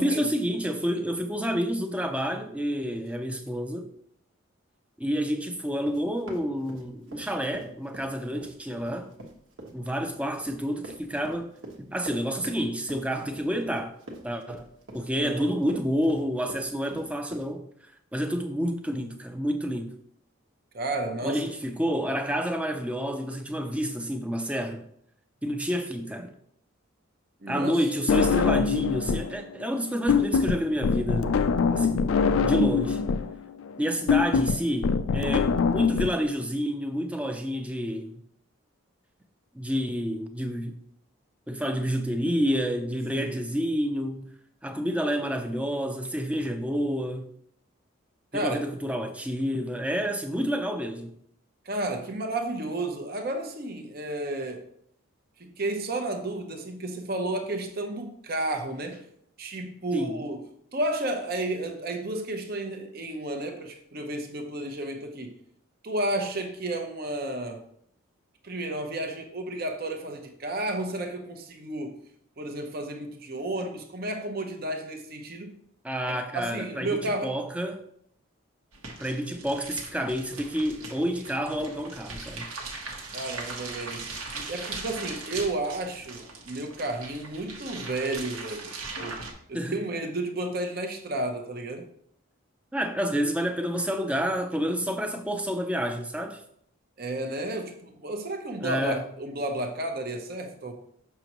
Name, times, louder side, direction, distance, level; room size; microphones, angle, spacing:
voice 1, 0.0-3.9 5.0-9.1 9.7-11.5 11.8-14.0 14.2-14.7 14.9-17.7 18.1-19.9 21.2-24.8 25.4-26.3 27.5-31.4 31.7-33.0 33.8-38.2 39.5-40.8 41.5-44.3 44.6-47.3 48.3-51.1 59.9-60.1 75.8-77.8 79.0-82.5 89.5-89.8 92.7-96.4 98.6-99.0, equal, 5° right, 0.5 m, -29 dB
Run, 5.8-7.3 7.5-17.5, right 2 dB, 70° right, 1.2 m, -44 dB
voice 2, 15.2-15.5 20.7-21.5 27.4-27.8 43.1-43.4 48.3-48.7 51.6-54.7 55.4-59.0 59.4-65.3 65.8-67.6 68.4-72.0 72.4-75.6 76.3-77.4 83.1-84.0 84.3-89.2 89.5-91.9 97.0-100.7, right 1 dB, 45° right, 0.8 m, -32 dB
sound 1, 28.1-29.3 29.6-36.1, left 5 dB, 75° left, 0.4 m, -23 dB
sound 2, 78.7-89.3, right 3 dB, 85° right, 1.3 m, -39 dB
6.7 x 5.9 x 3.0 m
head